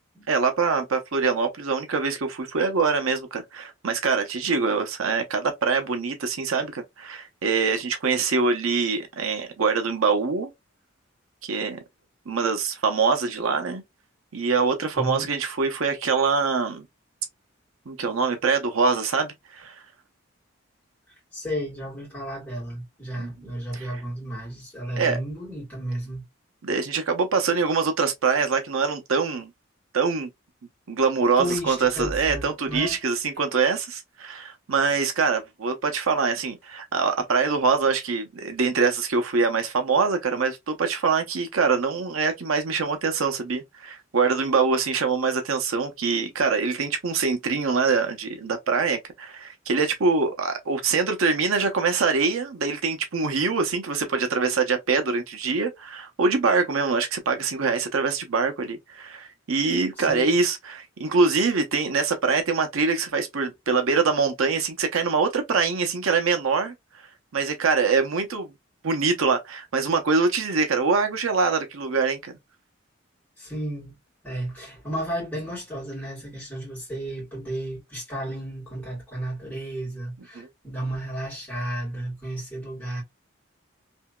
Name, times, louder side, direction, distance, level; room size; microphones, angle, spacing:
voice 1, 0.3-10.5 11.4-11.8 12.3-13.8 14.3-16.9 17.9-19.8 23.2-23.3 23.7-23.9 25.0-25.2 26.6-29.5 29.9-30.3 30.9-66.7 67.3-68.5 68.8-72.3 80.4-80.5, right 4 dB, 90° right, 0.7 m, -24 dB
voice 2, 14.9-15.3 21.3-26.2 31.4-33.0 60.0-60.4 73.4-74.0 74.2-83.0, right 1 dB, 10° left, 1.7 m, -33 dB
2.9 x 2.6 x 2.2 m
head